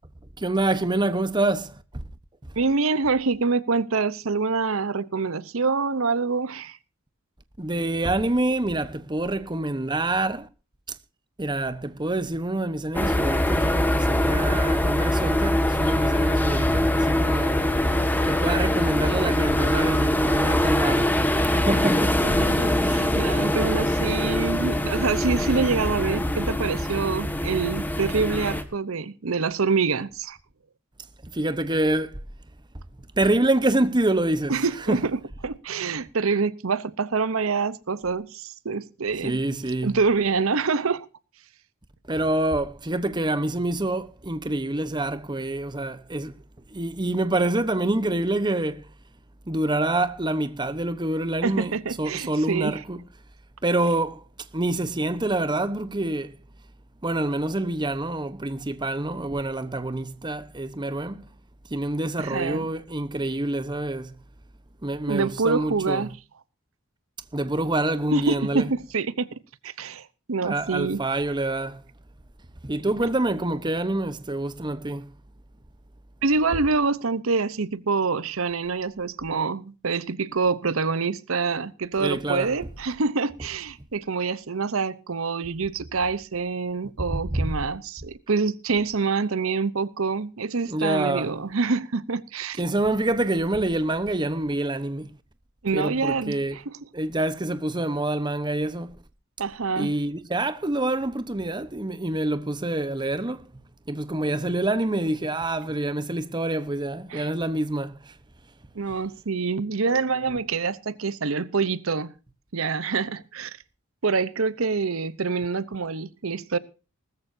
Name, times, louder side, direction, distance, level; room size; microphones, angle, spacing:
voice 1, 0.4-2.0 7.6-10.5 11.4-17.6 18.2-21.2 21.5-22.5 31.2-32.2 33.2-34.6 34.9-35.0 39.2-40.0 42.1-46.4 46.7-48.9 49.5-53.0 53.6-54.2 54.5-56.4 57.0-61.3 61.7-64.1 64.8-66.1 67.3-68.7 70.4-71.8 72.6-75.1 82.0-82.5 87.1-87.5 90.7-91.3 92.6-95.1 95.7-96.6 96.9-99.0 99.8-103.4 103.9-108.1, right 2 dB, 20° right, 0.9 m, -26 dB
voice 2, 2.6-6.8 22.2-30.4 34.5-39.4 39.8-41.1 51.4-52.8 62.2-62.7 65.1-66.1 68.1-69.3 69.6-71.0 76.2-92.6 95.6-96.6 99.4-99.9 107.1-107.3 108.7-112.1 112.5-113.6 114.0-116.6, right 4 dB, 70° right, 0.8 m, -26 dB
sound 1, 12.9-28.6, left 1 dB, 10° left, 1.6 m, -23 dB
19.5 x 14.0 x 2.7 m
head